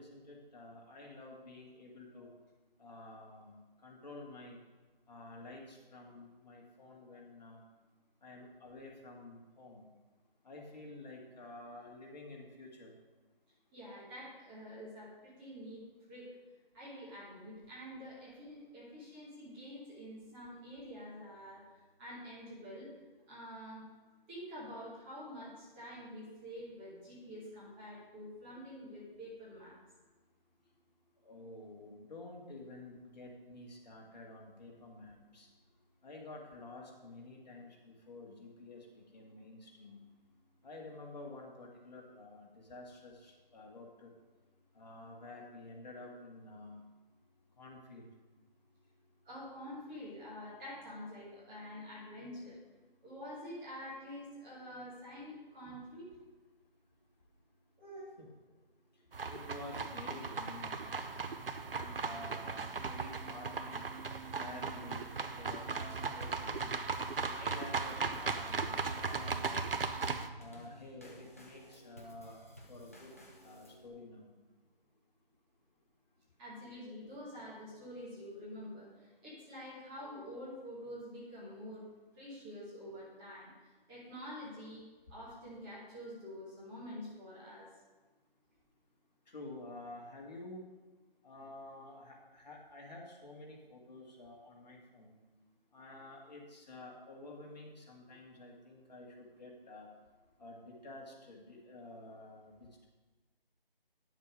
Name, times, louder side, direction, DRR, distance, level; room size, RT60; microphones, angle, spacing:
voice 1, 0.0-2.4 2.8-4.6 5.1-7.6 8.2-9.9 10.4-12.9 31.2-35.5 36.0-40.0 40.6-44.1 44.7-46.8 47.6-48.1 55.6-55.8 58.2-58.3 59.3-61.1 61.7-63.8 64.3-66.8 67.3-69.6 70.4-72.4 72.7-73.1 73.4-74.3 89.3-90.6 91.2-95.1 95.7-99.9 100.4-102.9, left 2 dB, 45° left, -1 dB, 2.1 m, -50 dB
voice 2, 13.7-15.8 16.1-16.3 16.7-21.6 22.0-22.9 23.3-23.8 24.3-29.7 49.2-52.5 53.0-56.0 57.8-58.1 76.4-78.9 79.2-81.8 82.2-83.5 83.9-84.8 85.1-87.7, equal, 10° right, -9 dB, 1.5 m, -47 dB
sound 1, 59.1-70.3, right 4 dB, 70° right, 0.8 m, -37 dB
Drum kit / Snare drum / Bass drum, 66.2-73.9, equal, 15° left, 0.6 m, -55 dB
9.9 x 7.3 x 5.0 m, 1.3 s
figure-of-eight pair, 160°, 30 cm